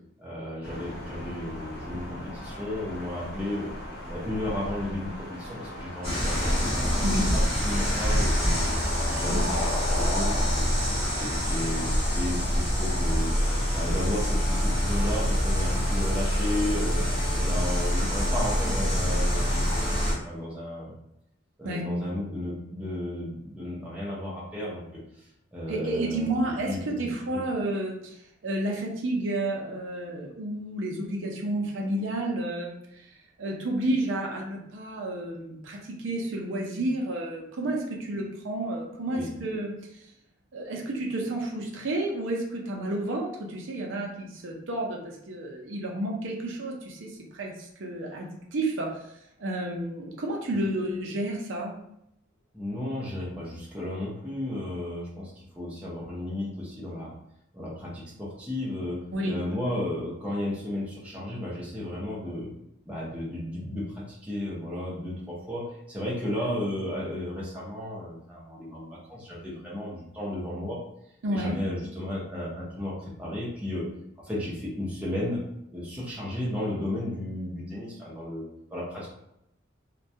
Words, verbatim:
Heu, j'avais j'avais, heu, joué une compétition, on m'a appelé, heu, une heure avant le début de compétition parce que j'étais en déplacement. Oui. J'avais pas et et et le fait de, bah, d'avoir cette discipline-là, qui qu'on a un peu lâché, heu, on a on part en fait dans un enfin dans un, heu, Ouais. dans un mood de ne de de ne rien avoir à perdre donc heu, Et et et hem, dis-moi, est-ce que des mmh. fois, heu heu, la fatigue, heu heu, ou les obligations familiales, heu heu, t'obligent à à ne pas, hem, pratiquer ce loisir? Heu, comment est-ce que tu le prends? Heu, comment est-ce Oui. que, heu, est-ce que tu te sens frustré ou est-ce que tu as mal au ventre? Tu sais, il y en a qui se tordent parce qu'il leur manque quelque chose, tu sais, c'est presque addictif. Hem, comment tu le gères ça? Non, j'irai pas jusque-là non plus, heu, je pense qu'il faut aussi avoir une limite aussi dans la dans la pratique sportive, heu Oui. heu, moi, heu, quand il y a une semaine surchargée, bah, j'essaie vraiment de, bah, de de du de pratiquer, heu, voilà deux trois fois. C'est vrai que là, heu, à heu, récemment, heu, enfin avant les grandes vacances, j'avais vraiment du temps devant moi et Ouais. j'avais, heu, justement un un un tournoi à préparer puis, heu, en fait, j'ai fait une semaine, heu, surchargée dans le domaine du du tennis, enfin dans le dans la pratique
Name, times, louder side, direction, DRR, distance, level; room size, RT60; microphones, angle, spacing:
voice 1, 0.2-3.7 4.1-8.7 9.1-9.7 9.9-10.7 11.1-13.3 13.7-17.0 17.4-21.0 21.6-24.8 25.5-26.4 26.7-27.4 39.1-39.3 50.5-50.7 52.5-57.1 57.5-62.5 62.9-70.8 71.3-73.9 74.2-75.4 75.7-79.1, left 1 dB, 5° right, -7 dB, 0.6 m, -34 dB
Thunder, 0.6-8.6, equal, 55° left, 0.6 m, -39 dB
sound 1, 6.0-20.1, equal, 25° left, 0.8 m, -25 dB
voice 2, 7.0-7.3 9.2-9.4 21.6-22.0 25.7-28.2 28.4-32.8 33.4-39.7 40.5-49.1 49.4-51.8 59.1-59.4 71.2-71.6, right 1 dB, 65° right, 0 dB, 0.5 m, -31 dB
2.2 x 2.2 x 2.6 m, 0.81 s
head